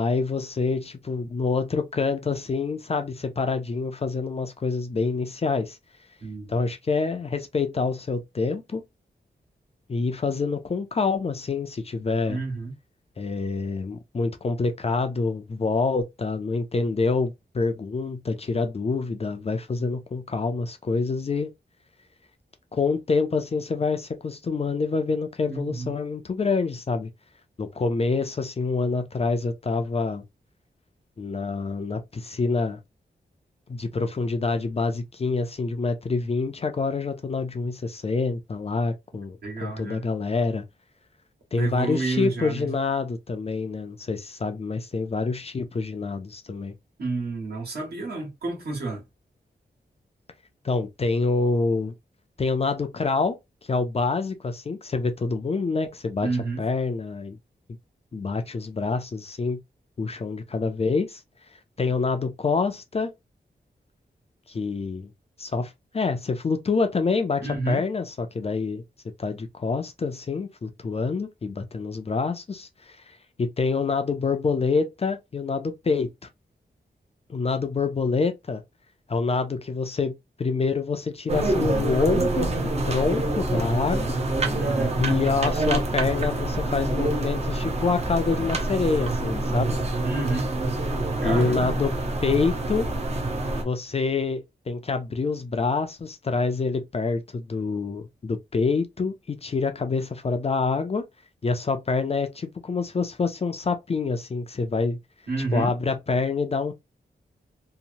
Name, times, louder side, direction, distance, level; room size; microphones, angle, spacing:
voice 1, 0.0-5.8 6.5-8.8 9.9-12.4 13.2-21.5 22.7-27.1 27.6-30.2 31.2-32.8 33.7-40.6 41.5-46.7 50.6-51.9 52.4-53.4 53.7-56.3 56.6-57.4 58.1-59.6 60.0-61.2 61.8-63.1 64.5-65.1 65.4-68.8 69.2-73.0 73.4-76.1 77.3-78.6 79.1-82.5 82.8-84.1 85.0-89.8 91.2-92.0 92.2-92.9 93.6-101.0 101.4-105.0 105.5-106.7, left 4 dB, 35° left, 0.4 m, -26 dB
voice 2, 6.2-6.6 12.3-12.7 25.5-25.9 39.4-40.0 41.6-42.7 47.0-49.0 56.2-56.6 67.4-67.9 84.5-84.9 90.0-90.5 91.2-91.8 105.3-105.8, right 3 dB, 65° right, 1.4 m, -30 dB
sound 1, 81.3-93.6, right 2 dB, 35° right, 0.6 m, -26 dB
2.8 x 2.0 x 2.6 m
wide cardioid pair, 135°, 18 cm